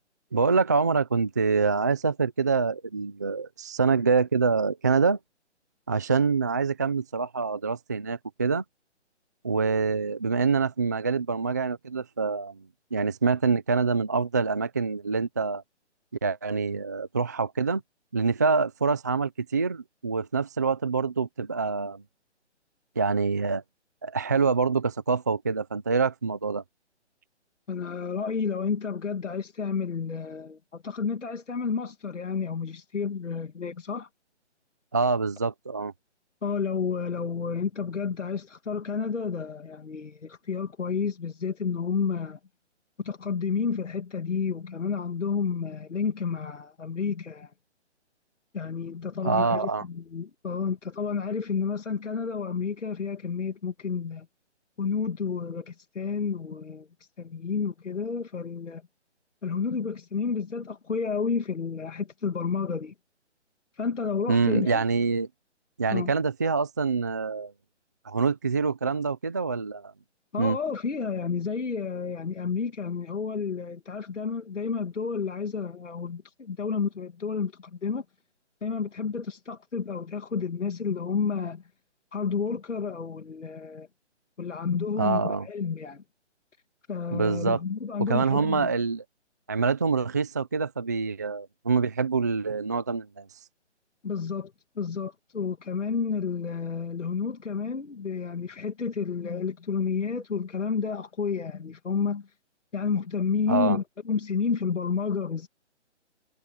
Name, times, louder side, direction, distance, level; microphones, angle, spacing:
voice 1, 0.3-5.2 5.9-8.6 9.4-12.6 12.9-15.6 16.2-17.8 18.1-22.0 23.0-23.6 24.0-26.6 34.9-35.9 49.2-49.8 64.3-65.3 65.8-67.5 68.0-69.9 70.4-70.6 85.0-85.5 87.1-87.6 88.1-89.0 89.5-93.2 103.5-103.8, right 4 dB, 15° right, 0.5 m, -25 dB
voice 2, 27.7-34.1 36.4-42.4 43.0-47.5 48.5-54.3 54.8-58.8 59.4-62.9 63.7-64.9 65.9-66.2 70.3-78.0 78.6-81.7 82.1-83.9 84.4-86.0 86.9-88.7 94.0-102.3 102.7-105.5, left 5 dB, 85° left, 2.2 m, -30 dB
hypercardioid pair, 160°, 36 cm